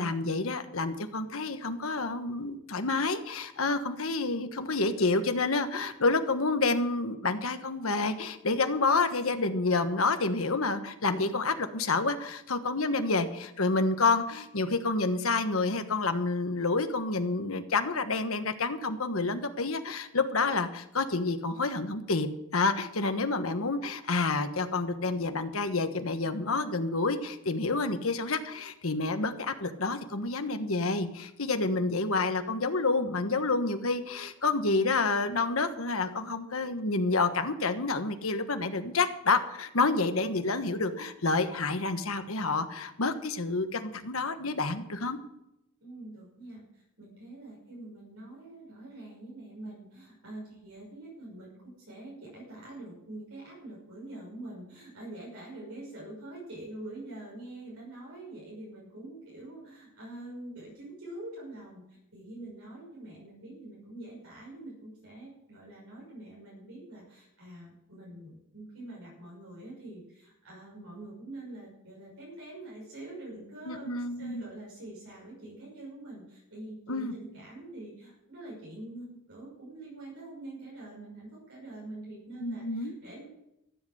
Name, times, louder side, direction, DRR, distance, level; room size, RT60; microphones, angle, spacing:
voice 1, 0.0-45.2 73.6-74.4 76.9-77.1 82.4-82.9, left 3 dB, 70° left, 8 dB, 1.3 m, -29 dB
voice 2, 45.8-73.9 74.2-83.3, right 1 dB, 70° right, -4 dB, 6.1 m, -45 dB
14.5 x 7.8 x 7.9 m, 0.84 s
head